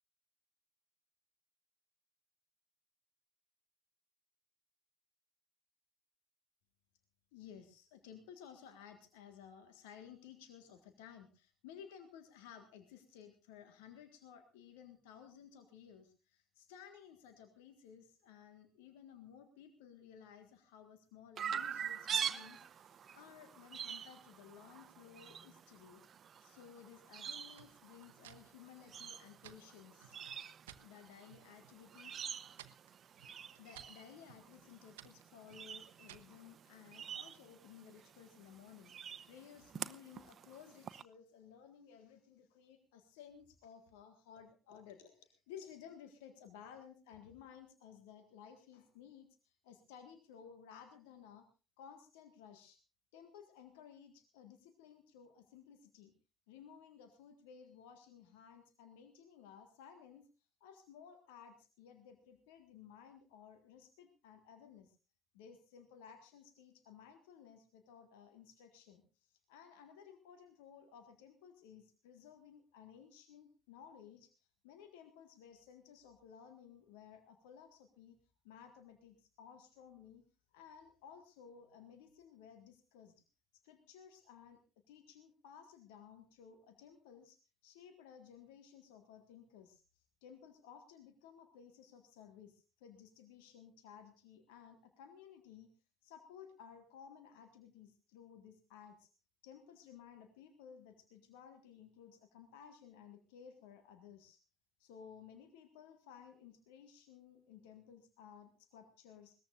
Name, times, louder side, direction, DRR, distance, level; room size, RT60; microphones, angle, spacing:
voice 1, 7.3-26.0 26.4-30.2 30.8-32.3 33.6-51.4 51.8-52.8 53.1-56.1 56.5-60.3 60.6-65.0 65.3-74.3 74.6-78.2 78.4-80.2 80.5-83.2 83.5-84.6 84.9-95.7 96.0-99.1 99.4-104.4 104.8-109.4, left 8 dB, 70° left, 7 dB, 1.6 m, -57 dB
Chirp tweet, 21.4-41.0, right 8 dB, 45° right, 0.8 m, -46 dB
sound 1, 27.6-30.9 31.3-31.8 32.1-36.4, right 12 dB, 75° right, 0.9 m, -59 dB
21.0 x 19.5 x 2.6 m, 0.33 s
figure-of-eight pair, 50°, 0 cm